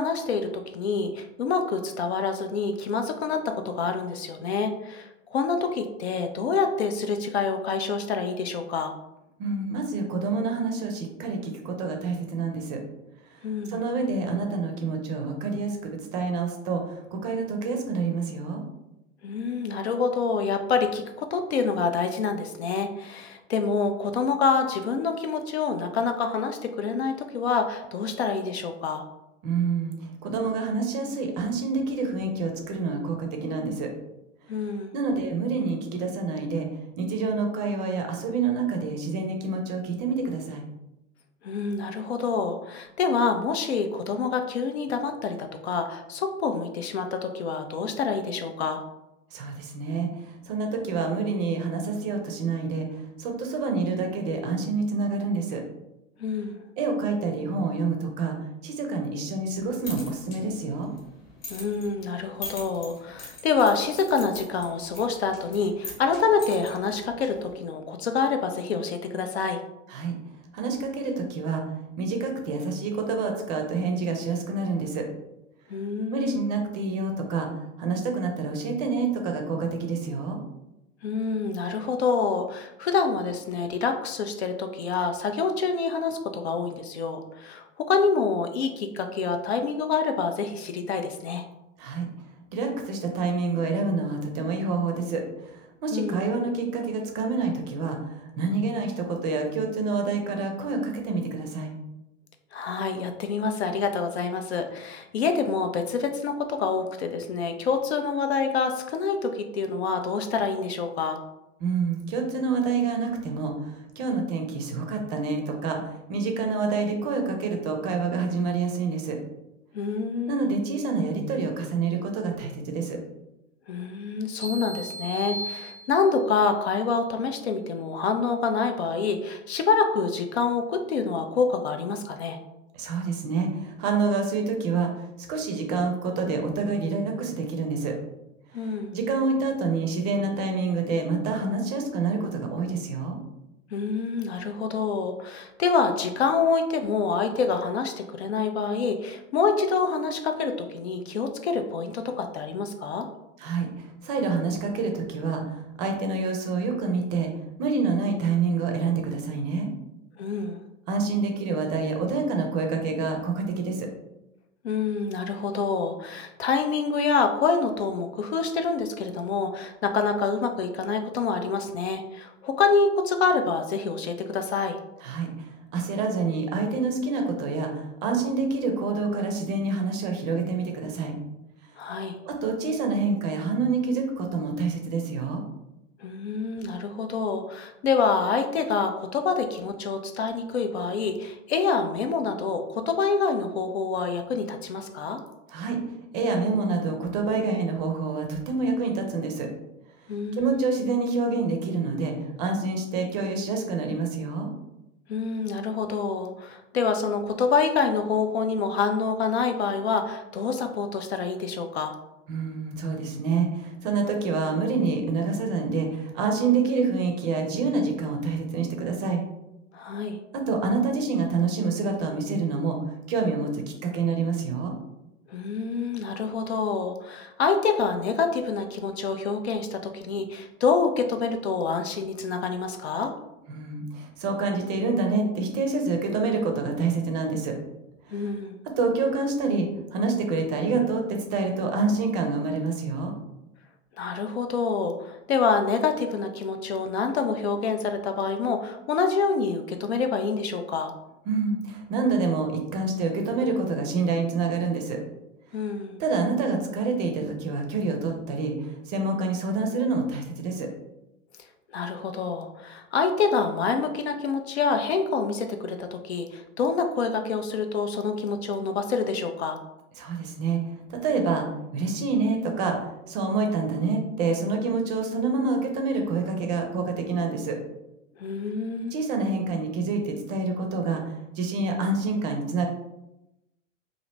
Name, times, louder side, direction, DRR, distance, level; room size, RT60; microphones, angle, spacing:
voice 1, 0.0-8.9 13.4-13.8 19.2-29.1 34.5-34.9 41.4-48.8 56.2-56.6 61.5-69.6 75.7-76.4 81.0-91.5 95.9-96.2 102.5-111.2 119.7-120.5 123.7-132.4 138.5-138.9 143.7-153.1 160.2-160.6 164.6-174.8 181.8-182.2 186.0-195.2 200.1-200.7 205.1-212.0 219.7-220.2 225.3-233.1 238.1-238.6 244.0-250.9 255.5-256.0 261.7-269.6 278.2-278.9, left 5 dB, 55° left, 6 dB, 0.4 m, -27 dB
voice 2, 9.4-12.8 13.3-13.4 13.7-18.6 29.4-33.9 34.9-36.7 37.0-40.7 49.3-55.6 56.8-58.4 58.6-60.9 69.9-70.1 70.5-71.6 72.0-75.1 76.1-77.5 77.8-80.4 91.8-92.1 92.5-101.7 111.6-119.2 120.3-123.0 132.7-138.0 138.5-143.2 153.4-157.3 157.6-159.7 160.9-163.9 175.0-181.1 182.2-185.4 195.5-195.8 196.1-199.5 200.4-204.5 212.3-219.2 220.3-222.8 223.1-224.7 233.5-237.6 238.0-238.3 238.8-243.2 251.3-255.0 255.5-255.6 256.0-260.7 270.0-271.5 271.7-277.6 278.9-282.7, right 4 dB, 30° right, 3 dB, 0.5 m, -27 dB
sound 1, 59.6-67.6, left 2 dB, 30° left, 1.0 m, -43 dB
sound 2, 124.4-126.3, right 1 dB, 85° left, 1.0 m, -36 dB
2.8 x 2.6 x 3.0 m, 0.89 s
figure-of-eight pair, 95°, 40 cm